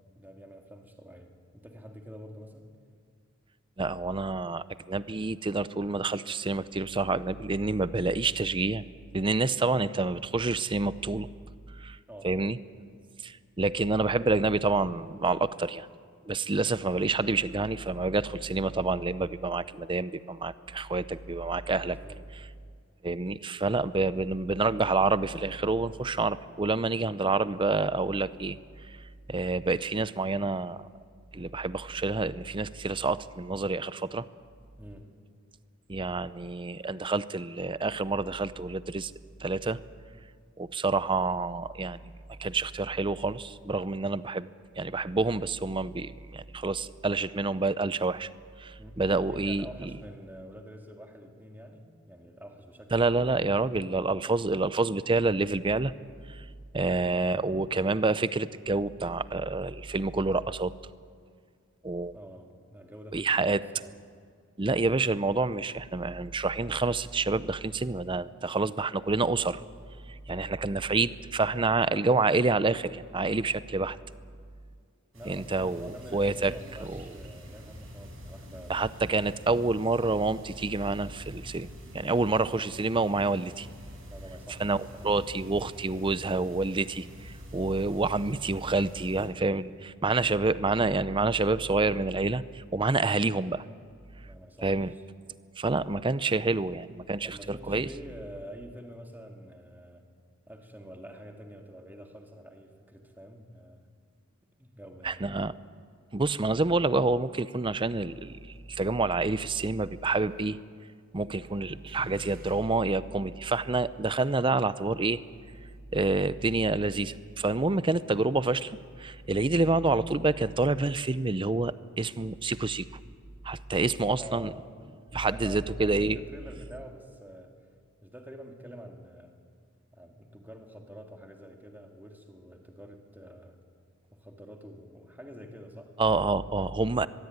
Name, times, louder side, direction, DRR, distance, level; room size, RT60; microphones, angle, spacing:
voice 1, 0.1-2.7 12.1-12.6 21.8-22.2 34.8-35.2 48.8-53.5 62.1-63.9 70.3-70.5 75.1-79.0 84.1-85.1 94.2-95.0 97.2-100.0 100.5-103.9 104.6-105.3 124.2-124.8 125.2-127.6 128.0-129.4 129.9-133.6 134.1-136.0, equal, 10° right, 3 dB, 2.4 m, -47 dB
voice 2, 3.8-8.8 9.1-11.3 11.8-12.0 12.2-12.6 13.2-15.9 16.3-22.0 23.0-28.6 28.9-29.0 29.3-30.9 31.3-34.2 35.9-39.1 39.4-39.8 40.6-42.0 42.3-44.5 44.8-48.3 48.6-49.9 52.9-55.9 56.3-56.4 56.7-60.7 61.8-62.2 63.1-63.6 64.6-69.6 70.1-74.0 75.3-76.5 76.8-77.0 78.7-81.7 81.9-83.7 84.6-93.6 94.6-94.9 95.6-97.9 105.0-105.5 106.1-108.4 108.7-110.6 111.1-115.2 115.9-122.9 123.4-124.5 125.1-126.2 136.0-137.1, right 3 dB, 25° right, 16 dB, 0.6 m, -28 dB
sound 1, 75.1-89.3, left 1 dB, 70° right, 6.5 m, -47 dB
sound 2, 110.3-110.7 111.4-113.5 113.8-115.8, right 2 dB, 45° right, 1.1 m, -53 dB
23.0 x 23.0 x 9.5 m, 2.1 s
head